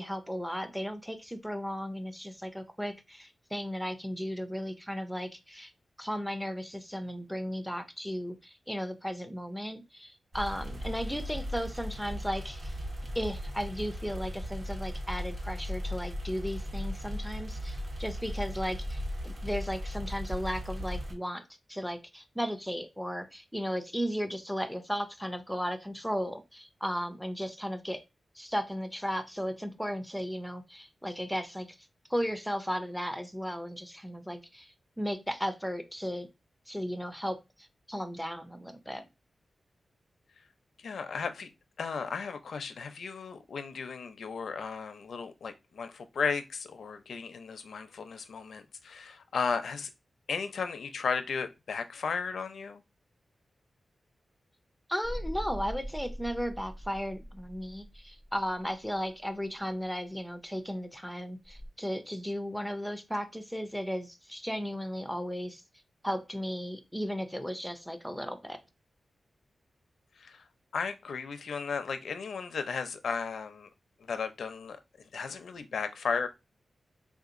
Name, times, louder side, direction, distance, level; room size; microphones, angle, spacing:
voice 1, 0.0-5.7 6.0-12.8 13.1-28.0 28.4-31.8 32.1-36.3 36.7-37.4 37.9-39.1 54.9-65.6 66.0-68.6, equal, ahead, 0.4 m, -35 dB
sound 1, 10.3-21.1, equal, 45° right, 1.0 m, -37 dB
voice 2, 40.8-41.5 41.8-49.9 50.3-52.8 70.2-70.4 70.7-73.7 74.0-74.8 75.1-76.3, left 5 dB, 85° left, 0.5 m, -35 dB
Dark Suspense, 55.0-59.5 61.5-61.7, equal, 80° right, 1.5 m, -42 dB
3.6 x 2.8 x 2.5 m
wide cardioid pair, 145°, 0 cm